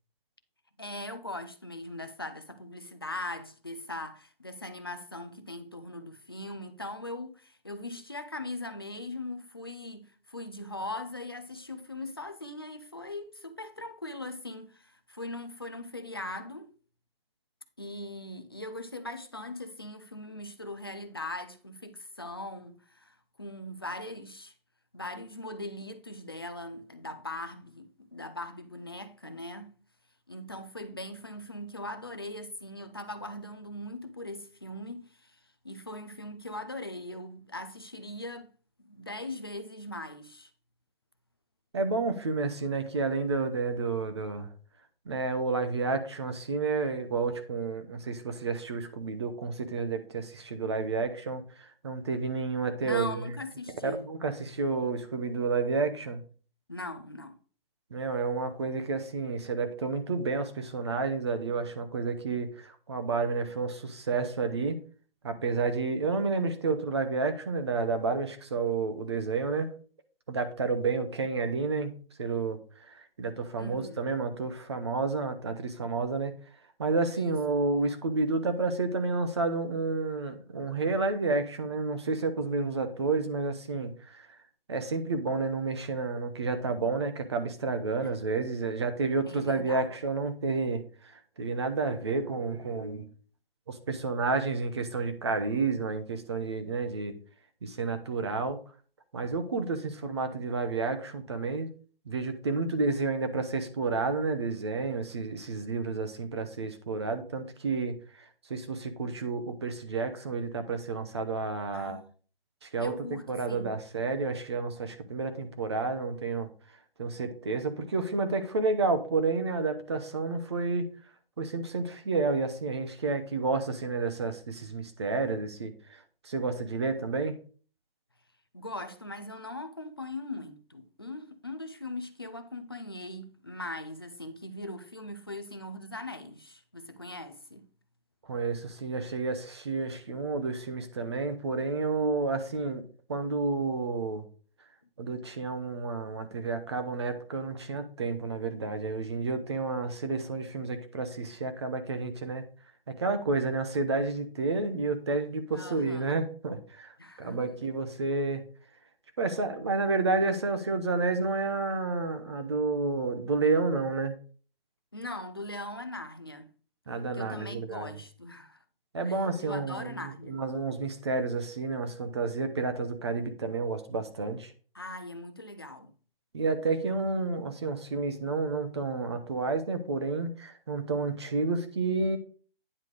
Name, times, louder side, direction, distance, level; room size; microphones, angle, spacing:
voice 1, 0.8-16.7 17.8-24.5 24.9-29.8 30.3-35.4 35.6-38.5 38.8-40.5 52.8-54.0 56.7-57.4 73.6-74.0 77.1-77.3 88.0-88.1 89.2-89.8 111.7-112.1 112.8-113.8 128.5-137.7 155.5-156.2 157.0-157.6 164.9-166.5 167.1-168.6 169.0-170.4 174.7-175.9, left 1 dB, 25° left, 0.4 m, -40 dB
voice 2, 41.7-44.5 45.1-53.2 53.8-56.2 57.9-64.8 65.2-69.7 70.3-76.3 76.8-84.3 84.7-93.1 93.7-97.2 97.6-98.6 99.1-101.7 102.1-112.0 112.6-116.5 117.0-120.9 121.4-127.4 138.3-142.8 143.1-144.2 145.0-152.4 152.9-158.4 159.2-164.1 166.9-167.9 168.9-174.5 176.3-182.2, right 3 dB, 30° right, 0.8 m, -30 dB
9.7 x 3.5 x 6.2 m
hypercardioid pair, 170°, 29 cm